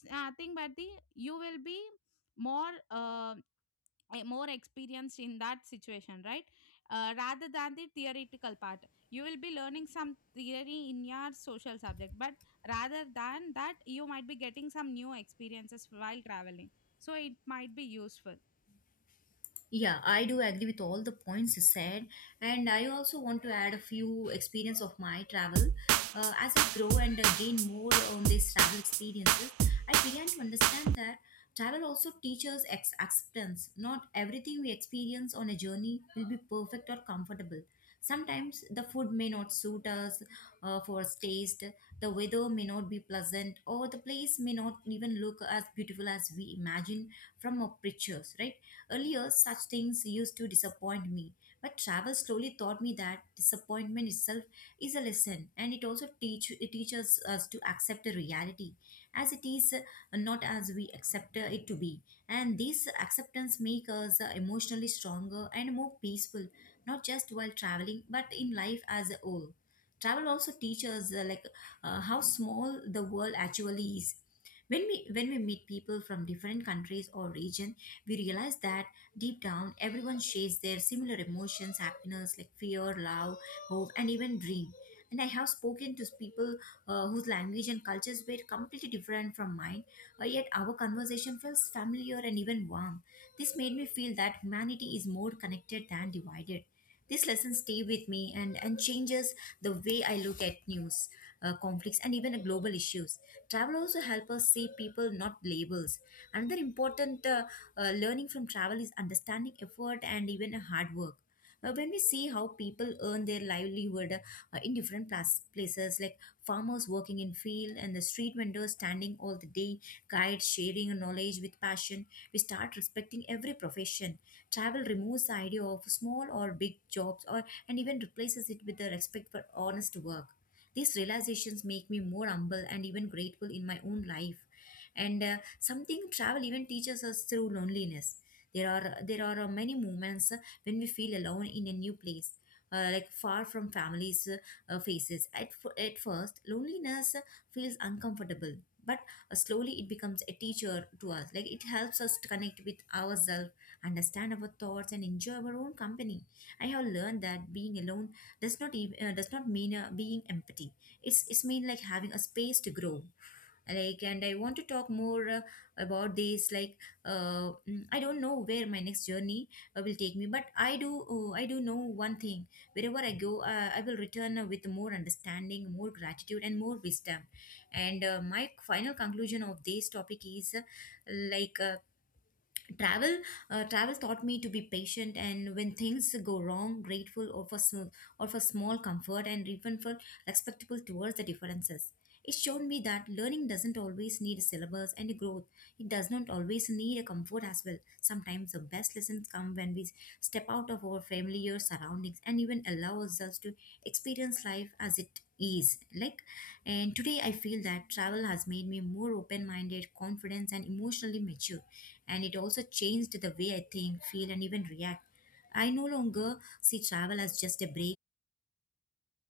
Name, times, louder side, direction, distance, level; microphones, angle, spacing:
voice 1, 0.0-2.0 2.4-3.4 4.1-8.8 9.1-12.4 12.6-16.7 17.0-18.4, left 5 dB, 90° left, 1.0 m, -41 dB
voice 2, 19.7-37.7 38.1-62.0 62.3-69.5 70.0-74.1 74.5-96.6 97.1-111.1 111.4-130.3 130.8-138.1 138.5-142.2 142.7-181.8 182.6-191.8 192.2-205.1 205.4-215.0 215.3-218.0, left 4 dB, 40° left, 1.8 m, -36 dB
sound 1, 25.6-26.3 26.6-27.7 27.9-29.0 29.3-30.4 30.6-31.0, right 10 dB, 80° right, 0.3 m, -28 dB
head